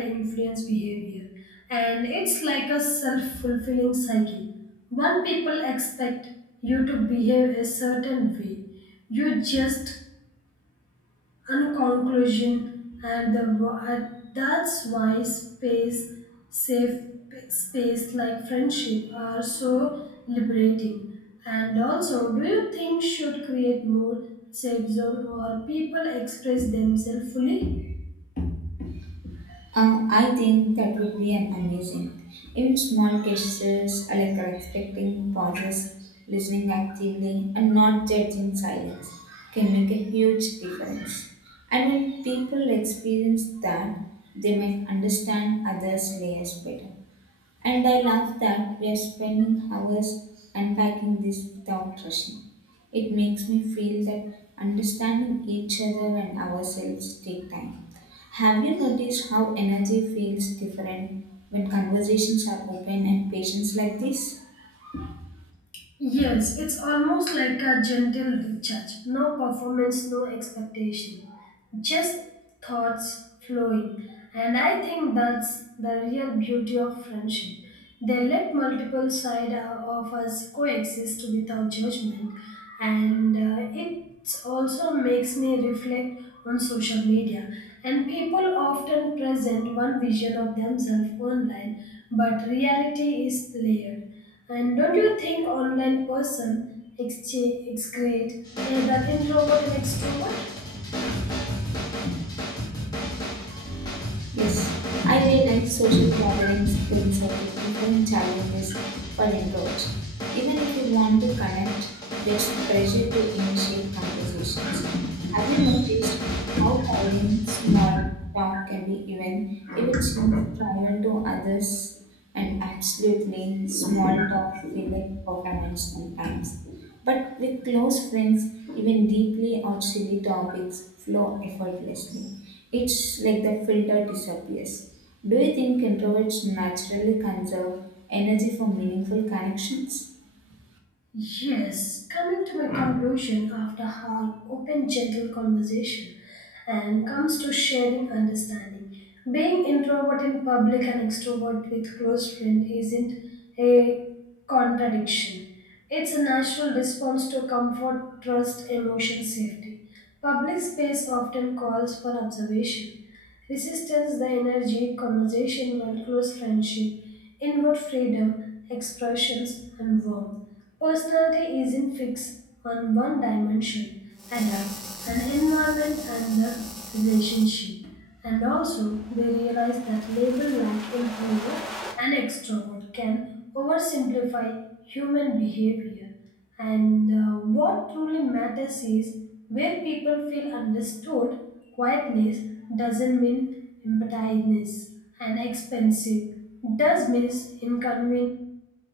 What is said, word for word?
influence behavior, and it's like a self-fulfilling cycle. When people expect you to behave a certain way, you just and conclusion and the wa- and that's why space safe space like friendship are so liberating. And also, do you think should create more safe zone where people express themselves fully? Uh, I think that would be an amazing. Even small gestures are like respecting pauses, listening actively, and not judging silence can make a huge difference. And when people experience that, they might understand others' layers better. And I love that we are spending hours unpacking this without rushing. It makes me feel that understanding each other and ourselves take time. Have you noticed how energy feels different when conversations are open and patients like this? Yes, it's almost like a gentle recharge. No performance, no expectation. Just thoughts flowing. And I think that's the real beauty of friendship. They let multiple sides of us coexist without judgment. And uh, it also makes me reflect on social media. And people often present one vision of themselves online, but reality is layered. And don't you think online person exchange it's great either introvert and extrovert? Yes, I realize social gatherings brings out different challenges for introverts. Even if you want to connect, there's pressure to initiate conversations. Have you noticed how tiring small talk can be even if it's not trivial to others and absolutely small talk feel like performance sometimes. But with close friends, even deeply or silly topics flow effortlessly. It's like the filter disappears. Do you think introverts naturally conserve energy for meaningful connections? Yes, coming to my conclusion after our open, gentle conversation and comes to sharing understanding. Being introvert in public and extrovert with close friend isn't a contradiction. It's a natural response to comfort, trust, emotion, safety. Public space often calls for observation. Resistance the energy, conversation, while close friendship, inward freedom, expressions, and warmth. Personality isn't fixed on one dimension, adapt an environment and the relationship. And also, we realize that label like introvert and extrovert can oversimplify human behavior. And uh, what truly matters is where people feel understood. Quietness doesn't mean empathiness, and expensive does mean inconvenient.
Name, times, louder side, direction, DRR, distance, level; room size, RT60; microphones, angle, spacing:
voice 1, 0.0-4.5 4.9-6.2 6.6-8.6 9.1-9.9 11.4-16.0 16.5-21.0 21.4-24.2 24.5-27.7 28.4-28.5 64.9-65.0 66.0-71.4 71.7-72.2 72.6-73.2 73.4-74.0 74.3-94.0 94.5-96.6 97.0-98.3 98.6-100.5 101.1-101.5 102.0-102.1 102.6-102.7 103.0-103.1 104.4-104.5 105.0-105.1 114.6-115.6 116.2-116.7 117.7-117.8 119.7-120.4 123.6-124.2 124.6-124.8 126.2-126.3 126.6-126.8 128.7-128.8 141.1-148.9 149.2-153.1 153.6-154.1 154.5-155.4 155.9-159.8 160.2-162.9 163.5-167.0 167.4-168.4 168.7-170.3 170.8-172.3 172.6-173.9 174.3-174.7 175.0-176.6 176.9-177.8 178.2-181.7 182.0-183.2 183.5-184.6 184.9-186.0 186.6-189.1 189.5-191.4 191.8-192.4 192.7-193.6 193.8-194.8 195.2-196.3 196.6-198.3, equal, 35° left, -3 dB, 1.6 m, -25 dB
voice 2, 29.5-35.8 36.3-41.3 41.7-43.9 44.3-46.9 47.6-50.1 50.5-52.3 52.9-54.2 54.6-57.7 58.1-61.1 61.5-65.1 103.5-104.1 104.3-104.7 105.1-108.7 109.2-109.9 110.3-111.9 112.2-114.8 115.3-116.2 116.6-118.0 118.3-119.4 119.7-120.3 120.6-121.9 122.3-124.5 124.7-126.4 127.0-128.4 128.7-130.8 131.1-134.8 135.2-137.7 138.1-140.0, right 2 dB, 55° right, 0 dB, 1.3 m, -25 dB
sound 1, 98.4-117.9, equal, 15° left, 1.3 m, -32 dB
sound 2, 174.2-177.5 178.6-181.9, equal, ahead, 0.6 m, -39 dB
8.5 x 3.9 x 3.3 m, 0.79 s
head